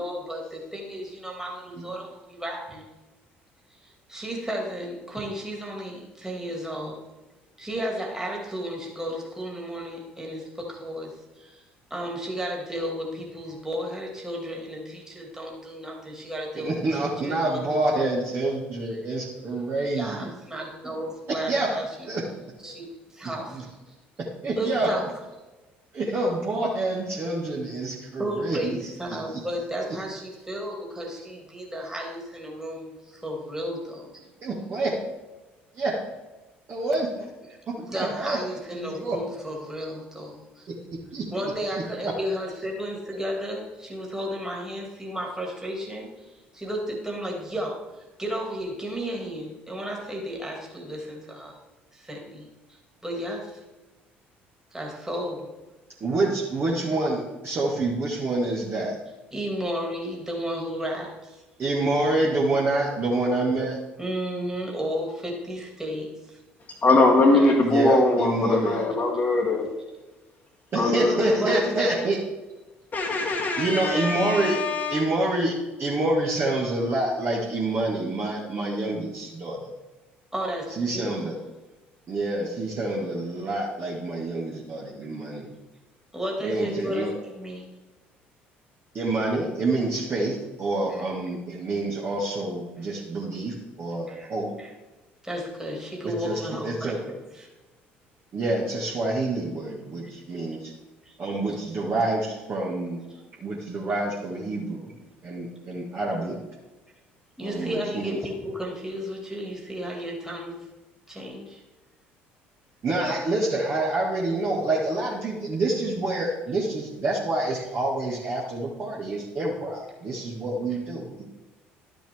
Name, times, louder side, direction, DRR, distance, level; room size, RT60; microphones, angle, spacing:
voice 1, 0.0-2.9 3.7-7.0 7.6-11.6 11.9-18.0 19.4-19.5 19.9-22.1 22.6-22.9 23.2-23.9 24.6-25.0 28.2-34.3 37.8-40.7 41.3-51.6 51.9-53.6 54.7-55.5 59.3-61.4 64.0-66.4 67.3-67.6 71.4-72.1 77.2-77.3 80.3-81.2 86.1-87.7 90.9-91.0 94.1-94.7 95.2-97.5 100.0-100.1 101.0-101.1 101.5-101.6 103.1-103.3 107.4-110.7 111.1-111.6, equal, 10° right, 0 dB, 2.3 m, -33 dB
voice 2, 16.5-20.3 21.3-21.8 22.1-22.2 23.5-23.6 24.4-24.9 25.9-29.4 34.4-34.9 35.7-36.0 36.7-37.1 37.7-38.4 38.8-39.2 40.7-41.3 42.0-42.1 56.0-59.0 61.6-63.9 67.6-68.8 70.7-72.2 73.6-74.6 74.9-79.7 80.7-81.3 82.1-85.5 86.4-87.1 88.9-94.5 96.0-97.0 98.3-100.7 101.2-103.0 103.4-104.9 105.2-106.4 107.4-108.2 112.8-121.2, right 2 dB, 40° right, -4 dB, 1.7 m, -27 dB
voice 3, 66.8-69.7 70.7-71.7 72.9-75.0, left 2 dB, 35° left, -2 dB, 1.5 m, -22 dB
12.0 x 6.1 x 3.6 m, 1.1 s
figure-of-eight pair, 55°, 6 cm